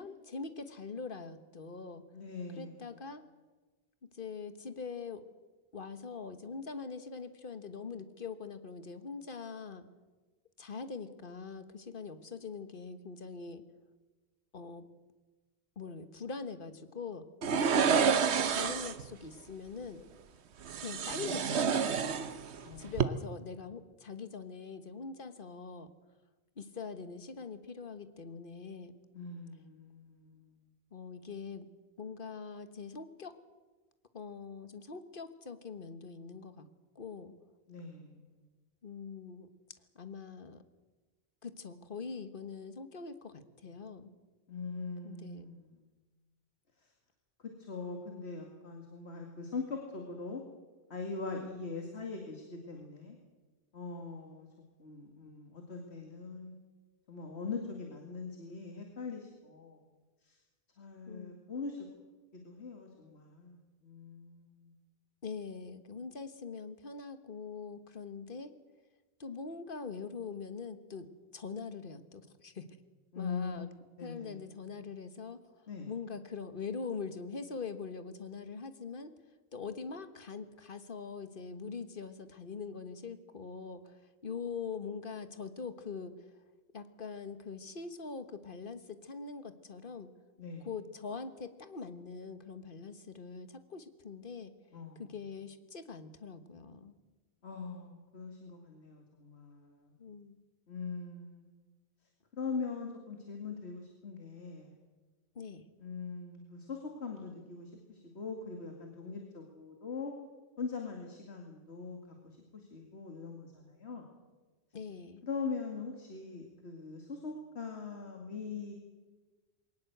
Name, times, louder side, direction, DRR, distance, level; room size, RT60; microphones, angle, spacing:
voice 1, 0.0-2.0 2.5-3.2 4.1-5.2 5.7-9.8 10.6-13.6 14.5-14.9 15.7-17.3 18.5-20.0 20.8-22.1 22.7-25.9 26.6-28.9 30.9-31.6 32.0-33.4 34.1-36.7 36.9-37.3 38.8-39.5 39.9-40.6 41.4-44.1 45.0-45.4 61.1-61.3 65.2-68.5 69.2-71.1 71.3-72.7 73.1-73.7 74.0-79.1 79.5-86.1 86.7-90.1 90.6-94.5 94.9-97.0 100.0-100.4 105.3-105.7 114.7-115.2, left 5 dB, 55° left, 10 dB, 1.6 m, -43 dB
voice 2, 2.1-2.8 22.6-22.9 29.1-30.5 37.7-38.4 44.5-45.9 47.7-50.4 50.9-53.2 53.7-54.5 54.8-56.5 57.1-59.8 60.2-60.4 60.8-61.8 62.4-64.7 73.1-73.6 74.0-74.5 75.7-75.9 90.4-90.7 94.7-95.0 97.4-99.9 100.7-101.5 102.4-104.7 105.8-110.1 110.6-112.0 112.5-114.1 115.2-118.7, left 4 dB, 85° left, 2 dB, 2.5 m, -41 dB
sound 1, 17.4-19.1 20.7-22.6 22.9-23.1, right 6 dB, 85° right, 1.2 m, -29 dB
22.0 x 18.5 x 8.0 m, 1.3 s
omnidirectional pair, 1.1 m